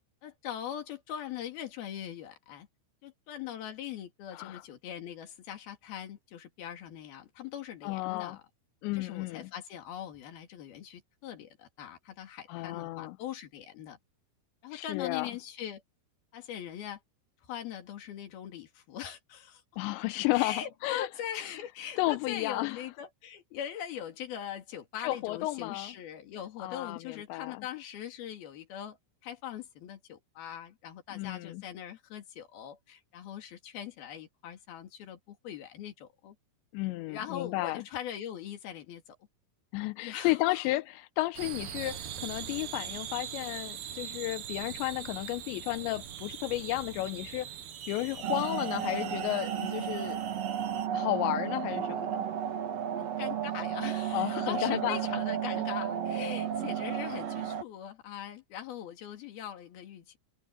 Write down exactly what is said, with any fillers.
呃，走，就转得越转越远，就转到了另一个就是酒店那个私家沙滩，就是边儿上那样，它们都是连哦，的。这时候我才嗯嗯。发现，哦，原来这个园区特别地大，它的海滩的话哦。都是连的。然后转到那边是啊。去，发现人家穿的都是那种礼服。哦，是吗？都在都在都不一样。有那个原来有这个酒吧是有活那种动吗？形式，有活动，啊，就是他们明白。当时是有一个开放型的酒吧，然后大家就嗯。在那儿喝酒，然后是圈起来一块儿像俱乐部会员那种。嗯，然后我就明白。穿着游泳衣在里面走。然所以当后时当时你是可能第一反应发现，就是别人穿的可能跟自己穿的不是特别一样的时候，你是比如是慌了呢，还是觉得就是好玩儿呢，还是什么呢？很尴尬呀，哦，很当时非尴尬。常地尴尬，简直是很局促，啊，然后我就去要了一个浴巾。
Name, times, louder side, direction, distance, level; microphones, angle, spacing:
voice 1, 0.2-2.7 3.0-8.4 8.9-14.0 14.6-15.8 16.3-17.0 17.5-19.6 20.3-29.0 29.2-36.4 37.1-39.2 40.0-40.7 53.0-60.2, left 10 dB, 55° left, 3.9 m, -41 dB
voice 2, 4.3-4.6 7.8-8.4 8.8-9.5 12.5-13.2 14.7-15.3 19.8-21.1 21.4-21.6 22.0-22.8 25.0-25.9 26.6-27.7 31.1-31.6 36.7-37.8 39.7-47.5 47.9-50.2 50.9-52.2 54.1-55.0, left 18 dB, 80° left, 2.7 m, -33 dB
sound 1, 41.3-50.9, right 9 dB, 60° right, 3.2 m, -42 dB
sound 2, 48.2-57.6, right 9 dB, 85° right, 1.4 m, -33 dB
omnidirectional pair, 5.7 m